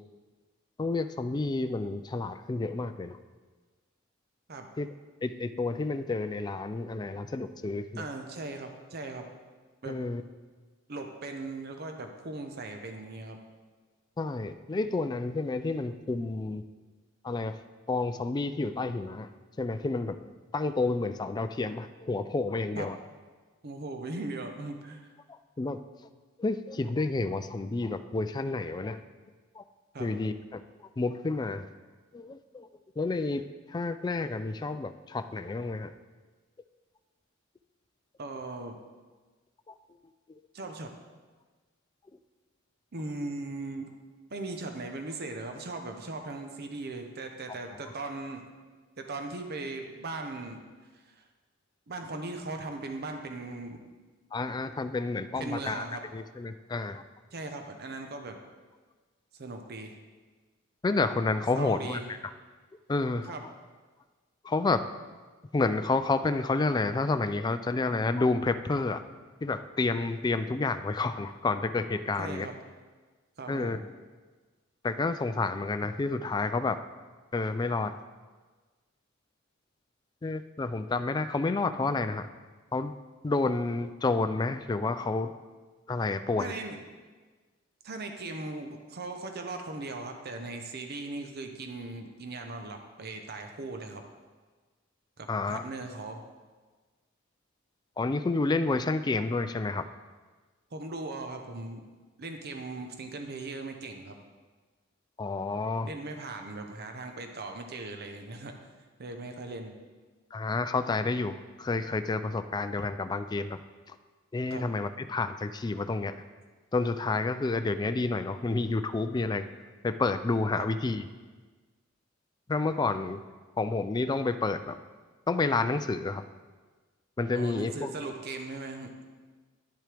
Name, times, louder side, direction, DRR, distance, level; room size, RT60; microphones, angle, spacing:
voice 1, 0.8-3.2 4.8-4.9 5.2-8.1 9.9-10.2 14.2-16.6 17.2-17.6 17.9-19.3 19.6-20.3 20.5-23.0 25.3-25.8 26.4-29.0 29.6-29.7 30.0-30.6 31.0-31.7 32.1-32.7 33.0-33.4 33.7-35.9 39.7-39.8 54.3-55.8 56.1-57.0 60.8-62.2 62.9-63.3 64.4-64.8 65.5-69.0 69.4-72.5 73.5-73.8 74.8-76.8 77.3-77.9 80.2-82.3 82.7-82.9 83.2-85.3 85.9-86.5 95.3-95.7 98.0-99.9 105.2-105.9 110.3-113.6 113.9-114.0 114.3-116.2 116.7-119.5 119.8-121.0 122.5-123.2 123.6-124.8 125.3-126.2 127.2-127.9, left 3 dB, 20° left, 10 dB, 0.3 m, -30 dB
voice 2, 8.0-9.3 9.8-10.0 10.9-13.4 22.8-22.9 23.6-25.1 29.9-30.1 38.2-38.8 40.5-40.9 42.9-43.9 44.3-48.4 49.0-50.6 50.9-51.1 51.9-53.8 55.3-56.0 57.3-58.4 59.3-60.0 61.5-62.1 63.3-63.4 72.2-72.5 73.4-73.8 86.4-86.8 87.8-94.0 95.2-96.2 100.7-101.8 102.2-104.1 105.8-108.5 109.0-109.7 114.5-114.6 120.6-120.7 127.3-128.9, right 2 dB, 55° right, 5 dB, 0.7 m, -38 dB
10.5 x 7.6 x 3.4 m, 1.4 s
head